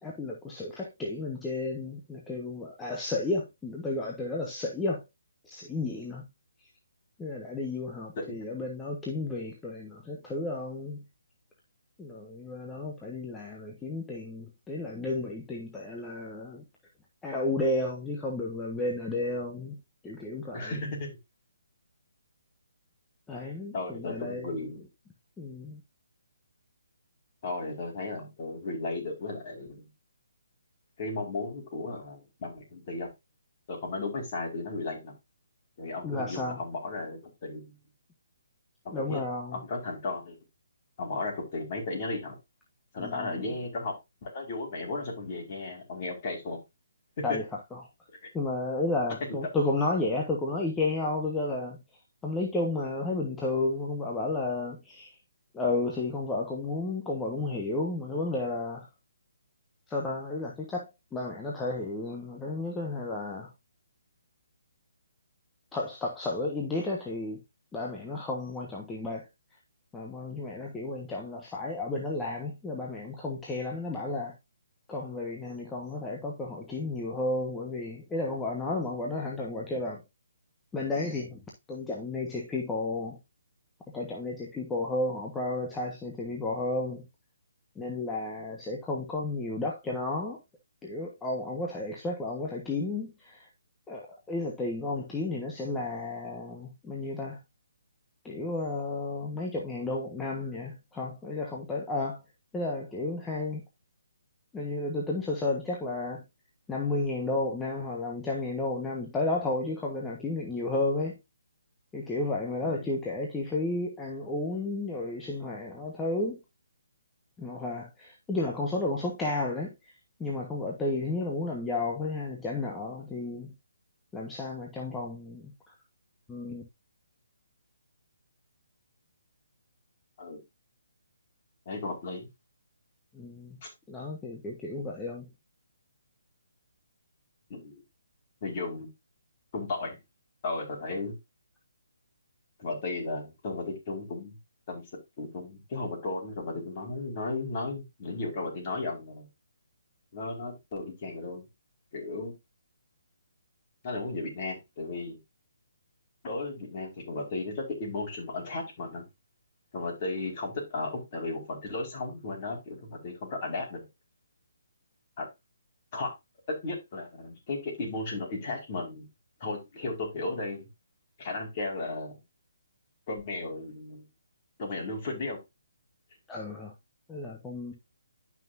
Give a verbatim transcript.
Áp lực của sự phát triển lên trên, là kêu à, sĩ hông? Tôi gọi từ đó là sĩ hông? Sĩ diện hả? Tức là đã đi du học thì ở bên đó kiếm việc rồi này nọ các thứ hông? Rồi qua đó phải đi làm rồi kiếm tiền, tí là đơn vị tiền tệ là a u đê hông? Chứ không được là vê en đê hông? Kiểu, kiểu vậy. Đấy, Rồi thì tôi tại cũng đây bị ừm, Rồi thì tôi thấy là tôi relate được với lại cái mong muốn của ờ, ba mẹ công ty không? Tôi không nói đúng hay sai, tôi nói relate đâu. Vì ông là Thương Dung là sao? ông bỏ ra công ty, ông Đúng nhất rồi. ông có thành tròn thì ông bỏ ra công ty mấy tỷ nhớ đi học. Sau nó nói là Ừm, yeah, nó học nó vui với mẹ bố nó sao con về nha. Ông nghe ông cay không? cay thật luôn. Nhưng mà ý là cũng, tôi cũng nói vậy á, tôi cũng nói y chang đâu, tôi kêu là tâm lý chung mà thấy bình thường. Con vợ bảo là ừ thì con vợ cũng muốn, con vợ cũng hiểu, mà cái vấn đề là sao ta, ý là cái cách ba mẹ nó thể hiện cái thứ nhất á, hay là thật thật sự á, indeed á, thì ba mẹ nó không quan trọng tiền bạc, mà ba mẹ nó kiểu quan trọng là phải ở bên đó làm ấy. Là ba mẹ cũng không care lắm, nó bảo là con về Việt Nam thì con có thể có cơ hội kiếm nhiều hơn, bởi vì ý là con vợ nói, mà con vợ nói thẳng thừng, vợ kêu là bên đấy thì tôn trọng native people, họ coi trọng native people hơn, họ prioritize native people hơn, nên là sẽ không có nhiều đất cho nó. Kiểu ông ông có thể expect là ông có thể kiếm ờ, ý là tiền của ông kiếm thì nó sẽ là bao nhiêu ta, kiểu ờ, mấy chục ngàn đô một năm nhỉ, không ý là không tới à, ý là kiểu hai bao nhiêu, tôi tính sơ sơ chắc là năm mươi ngàn đô một năm hoặc là một trăm ngàn đô một năm, tới đó thôi chứ không thể nào kiếm được nhiều hơn ấy, kiểu kiểu vậy. Mà đó là chưa kể chi phí ăn uống rồi sinh hoạt đó thứ, hoặc là nói chung là con số đó là con số cao rồi đấy. Nhưng mà con vợ Ti thứ nhất là muốn làm giàu, thứ hai là trả nợ, thì làm sao mà trong vòng ừm, Ừ, thấy cũng hợp lý. ừm, đó thì kiểu kiểu vậy không. Ừ. Thì dùng trung tội, tôi tôi thấy vợ Ti là tôi và Ti chúng cũng tâm sự cũng cũng chứ không có trốn, rồi vợ Ti cũng nói nói nói những nhiều, rồi vợ Ti nói dòng rồi nó nó tôi y chang rồi luôn, kiểu nó là muốn về Việt Nam, tại vì đối với Việt Nam thì con vợ Ti nó rất cái emotional attachment đó. Con vợ Ti không thích ở Úc tại vì một phần cái lối sống của nó, kiểu con vợ Ti không rất adapt được. À, hoặc ít nhất là cái cái emotional attachment thôi, theo tôi hiểu ở đây khả năng cao là con mèo con mèo lương phinh đấy không? Ừ, đó là con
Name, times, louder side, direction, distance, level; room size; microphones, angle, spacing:
voice 1, 0.0-5.0 5.4-6.2 7.2-11.0 12.0-16.6 17.2-19.8 20.0-20.9 23.3-24.7 25.4-25.8 36.0-36.6 38.9-39.6 43.0-43.4 47.2-47.8 48.3-51.8 52.2-55.1 55.5-58.9 59.9-63.5 65.7-67.4 67.7-69.3 69.9-74.3 74.9-80.0 80.7-81.4 81.7-83.2 83.9-87.0 87.7-90.4 90.8-93.5 93.9-97.4 98.2-102.2 102.5-103.6 104.5-106.2 106.7-111.2 111.9-116.4 117.4-119.7 120.2-123.5 124.1-125.5 126.3-126.6 133.1-133.6 133.9-135.3 176.3-176.7 177.1-177.7, left 2 dB, 10° left, 1.4 m, -32 dB
voice 2, 20.5-21.1 23.7-24.8 27.4-29.9 31.0-33.1 33.7-35.1 35.8-37.7 39.0-39.2 39.5-40.4 41.0-42.3 42.9-43.9 44.2-46.6 47.2-47.4 88.3-88.5 112.6-112.9 130.2-130.4 131.6-132.3 133.6-133.7 137.5-137.8 138.4-138.9 139.5-140.0 140.4-141.1 142.6-144.3 144.7-144.8 145.2-149.3 150.1-151.4 151.9-152.3 153.8-155.2 156.2-159.0 159.7-163.8 165.2-165.3 165.9-166.1 166.5-169.0 169.4-170.7 171.2-172.1 173.1-174.0 174.6-175.4, left 3 dB, 35° left, 5.1 m, -35 dB
11.5 x 6.0 x 2.7 m
hypercardioid pair, 150°, 0 cm